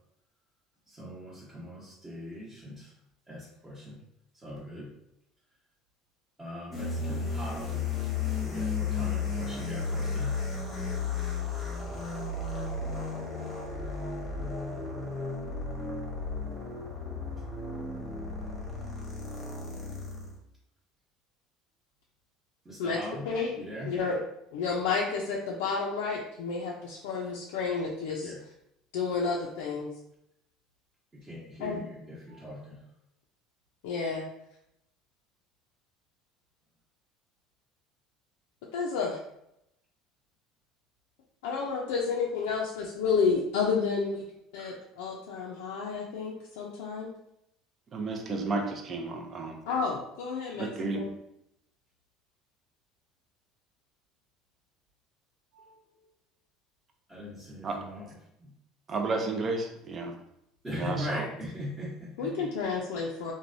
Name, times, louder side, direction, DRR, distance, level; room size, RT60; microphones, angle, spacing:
voice 1, 0.9-2.9 3.3-4.0 4.3-4.9 6.4-8.0 8.4-10.4 22.6-23.3 23.5-24.0 28.2-28.4 31.1-32.8 55.5-56.0 57.1-58.1 58.4-58.5 60.6-62.5, equal, 15° right, -9 dB, 0.9 m, -40 dB
Reese Malfunction, 6.7-20.4, left 4 dB, 20° left, 0.8 m, -34 dB
voice 2, 23.8-24.2 24.5-28.3 28.9-29.9 31.6-31.8 33.8-34.3 38.7-39.2 41.4-44.2 44.5-47.1 49.7-50.7 50.9-51.1 62.2-63.3, left 5 dB, 85° left, -3 dB, 0.4 m, -30 dB
voice 3, 47.9-49.6 50.6-51.1 57.6-57.8 58.9-60.2 60.8-61.2, right 3 dB, 35° right, 4 dB, 0.5 m, -32 dB
3.2 x 2.2 x 2.5 m, 0.81 s
supercardioid pair, 120°, 0 cm